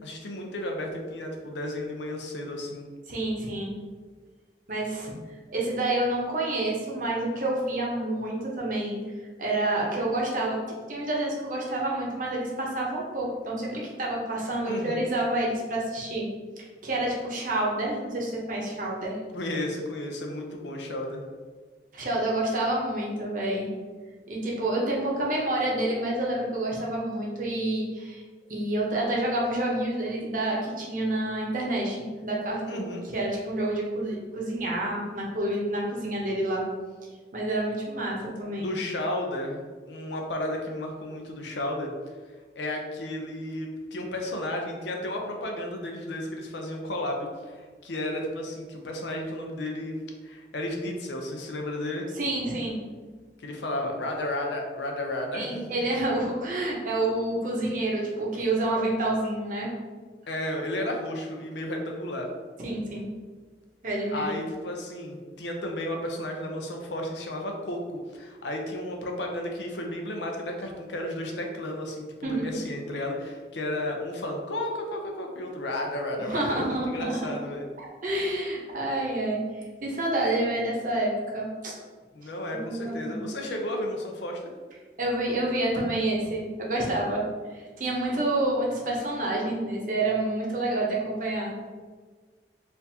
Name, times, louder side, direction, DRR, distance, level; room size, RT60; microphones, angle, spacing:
voice 1, 0.0-2.9 14.7-15.0 19.3-21.2 32.6-33.0 38.6-41.9 42.6-52.1 53.4-55.8 60.3-62.3 64.1-67.8 68.1-77.6 82.1-84.5, left 1 dB, 85° left, 2 dB, 0.6 m, -33 dB
voice 2, 3.1-3.7 4.7-5.1 5.5-10.6 10.9-16.3 16.6-19.2 21.9-23.7 24.3-28.2 28.5-32.9 33.1-36.6 37.3-38.7 52.2-52.8 55.3-59.7 62.6-63.1 63.8-64.3 72.2-72.6 76.2-77.2 77.8-81.7 82.5-83.2 85.0-87.2 87.5-91.7, right 1 dB, 50° right, -3 dB, 0.8 m, -28 dB
4.2 x 2.6 x 2.8 m, 1.5 s
head